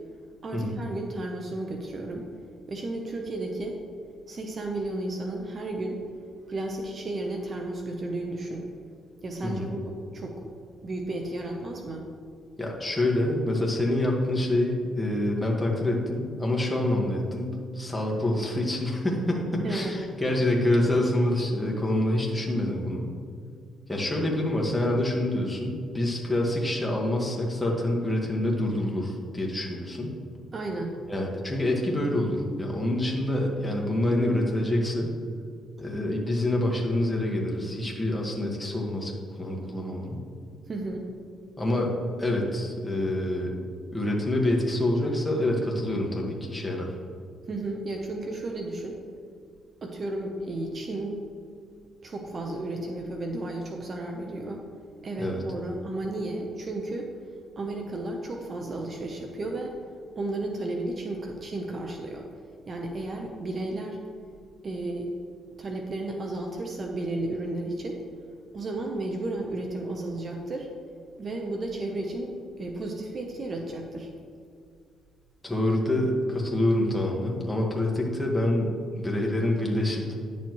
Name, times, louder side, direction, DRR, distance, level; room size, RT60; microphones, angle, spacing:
voice 1, 0.4-2.3 2.7-3.8 4.3-6.0 6.5-8.7 9.2-10.5 10.8-12.1 19.6-19.9 30.5-31.0 40.7-41.1 47.5-49.0 49.8-51.2 52.0-54.6 55.0-57.1 57.6-59.7 60.1-62.3 62.7-64.0 64.6-65.1 65.6-68.0 68.5-70.7 71.2-74.1, right 2 dB, 40° right, 2 dB, 0.9 m, -33 dB
voice 2, 12.6-23.1 23.9-30.1 31.1-35.1 35.8-40.2 41.6-41.9 42.2-43.6 43.9-46.9 55.2-55.4 75.4-80.1, left 1 dB, 10° left, -2 dB, 1.6 m, -26 dB
10.0 x 7.1 x 3.1 m, 2.2 s
cardioid pair, 90°, 0 cm